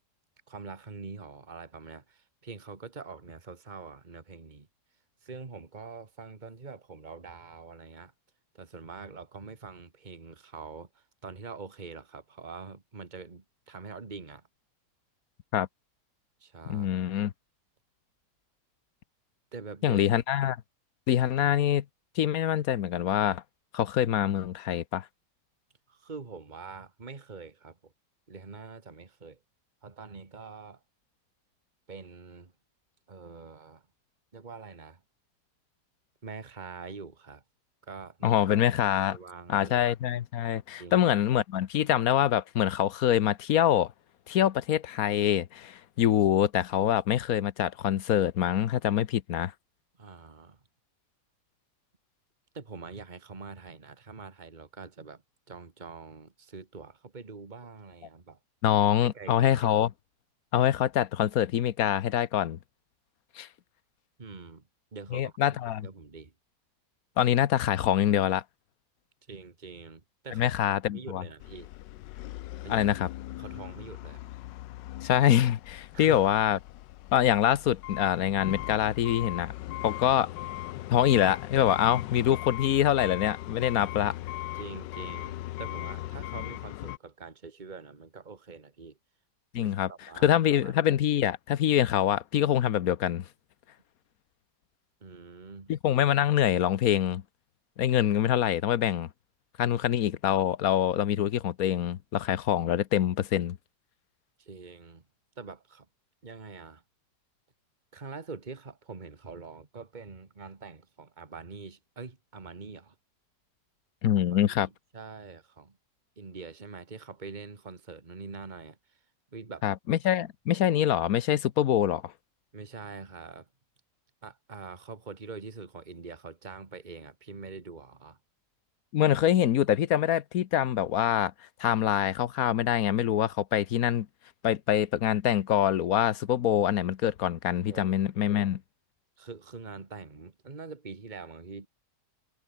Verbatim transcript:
ความรักครั้งนี้หรออะไรประมาณเนี้ยเพลงเขาก็จะออกแนวเศร้าๆอ่ะเนื้อเพลงนี้ซึ่งผมก็ฟังตอนที่แบบผมเราดาวน์อะไรเงี้ยแต่ส่วนมากเราก็ไม่ฟังเพลงเขาตอนที่เราโอเคหรอกครับเพราะว่ามันจะทำให้เราดิ่งอ่ะครับใช่อืมแต่แบบอย่างเด รีฮันน่ารีฮันน่านี่พี่ไม่มั่นใจเหมือนกันว่าเขาเคยมาเมืองไทยปะคือผมว่าไม่เคยครับผมเรียนน่าจะไม่เคยเพราะตอนนี้ก็เป็นเออเรียกว่าอะไรนะแม่ค้าอยู่ครับก็ในอ๋อไทยเป็นแม่ค้าไม่ได้ว่างอ่าใช่ใช่ใช่จริงแต่เหมือนเหมือนเหมือนพี่จำได้ว่าแบบเหมือนเขาเคยมาเที่ยวเที่ยวประเทศไทยอยู่แต่เขาแบบไม่เคยมาจัดคอนเสิร์ตมั้งถ้าจำไม่ผิดนะอ่าแต่ผมอะอยากให้เขามาไทยนะถ้ามาไทยเราก็อาจจะแบบจองจองซื้อตั๋วเข้าไปดูบ้างอะไรเงี้ยแบบน้องไม่ไกลกันมาเอาให้เขากเอาให้เขาจัดคอนเสิร์ตที่อเมริกาให้ได้ก่อนอืมเดี๋ยวเขานี่ก็น่าจะมาเดี๋ยวผมดี ตอนนี้น่าจะขายของอย่างเดียวละจริงจริงแต่เขาเป็นแม่ค้าเต็มตัวไม่หยุดเลยนะพี่เขาอยู่อะไรนะครับเขาท้องไม่หยุดเลยใช่พี่บอกว่าตอนอย่างล่าสุดอ่าในงานเมดกาลาที่พี่เห็นนะเขาก็ท้องอีกแล้วพี่แบบว่าเอ้ามีลูกคนที่เท่าไหร่แล้วเนี่ยไม่ได้นับละจริงจริงแต่ผมว่าถ้าเขามีความสุขกับการใช้ชีวิตแบบนั้นมันก็โอเคนะพี่จริงครับแบบว่าคือถ้าพี่ถ้าเป็นพี่อ่ะถ้าพี่เป็นเขาอ่ะพี่ก็คงทำแบบเดียวกันอืมพี่คงไม่มานั่งเหนื่อยร้องเพลงได้เงินก็ไม่เท่าไหร่ต้องไปแบ่งค่านู้นค่านี้อีกเราเราเรามีธุรกิจของตัวเองเราขายของเราได้เต็มเปอร์เซ็นต์จริงแต่แบบเขายังไงอะครั้งล่าสุดที่เขาผมเห็นเขาร้องก็เป็นงานแต่งของอาบานีเอ้ยอามานีเหรออืมครับใช่ของอินเดียใช่ไหมที่เขาไปเล่นคอนเสิร์ตนู่นนี่นั่นอะไรอะวิแบบครับไม่ใช่ไม่ใช่นี้หรอไม่ใช่ซูเปอร์โบว์หรอไม่ใช่ครับอ่ะอ่าครอบครัวที่รวยที่สุดของอินเดียเขาจ้างไปเองอ่ะพี่ไม่ได้ดูเหรอ เหมือนเคยเห็นอยู่แต่พี่จำไม่ได้พี่จำแบบว่าไทม์ไลน์คร่าวๆไม่ได้ไงไม่รู้ว่าเขาไปที่นั่นไปไปไปงานแต่งก่อนหรือว่าซูเปอร์โบว์อันไหนมันเกิดก่อนกันพี่จำไม่ไม่แม่นคือคืองานแต่งน่าจะปีที่แล้วมั้งพี่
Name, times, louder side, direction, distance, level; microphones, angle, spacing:
voice 1, 0.5-4.7 5.2-8.1 8.5-14.4 16.4-17.0 19.5-20.0 25.9-27.9 28.3-29.4 29.8-30.8 31.9-32.5 33.1-33.8 34.3-35.0 36.2-37.4 37.8-38.6 39.0-39.9 40.8-41.0 50.0-50.6 52.5-55.2 55.5-58.4 59.0-59.8 64.2-64.6 64.9-65.6 65.8-66.3 69.3-71.7 72.6-72.9 73.4-74.2 75.9-76.3 84.5-89.0 89.5-90.7 95.0-95.7 104.4-105.0 105.4-105.9 106.2-106.8 107.9-113.0 114.3-115.8 116.2-119.0 119.3-119.7 122.5-123.5 124.2-128.2 137.7-138.0 139.2-141.7, right 4 dB, 25° right, 2.0 m, -44 dB
voice 2, 16.7-17.3 19.8-20.6 21.1-21.8 22.2-23.4 23.7-25.1 38.2-39.2 39.5-43.9 44.3-49.5 58.6-59.9 60.5-62.6 63.4-63.5 65.1-65.9 67.2-68.4 70.3-71.2 72.7-73.1 75.0-76.6 77.1-79.5 79.8-80.3 80.9-84.1 89.5-89.9 90.2-93.2 95.7-97.2 97.8-99.1 99.6-103.6 114.0-114.7 119.6-122.1 128.9-131.3 131.6-134.1 134.4-138.6, left 11 dB, 60° left, 1.2 m, -25 dB
sound 1, 71.4-87.0, left 16 dB, 85° left, 1.3 m, -39 dB
omnidirectional pair, 1.9 m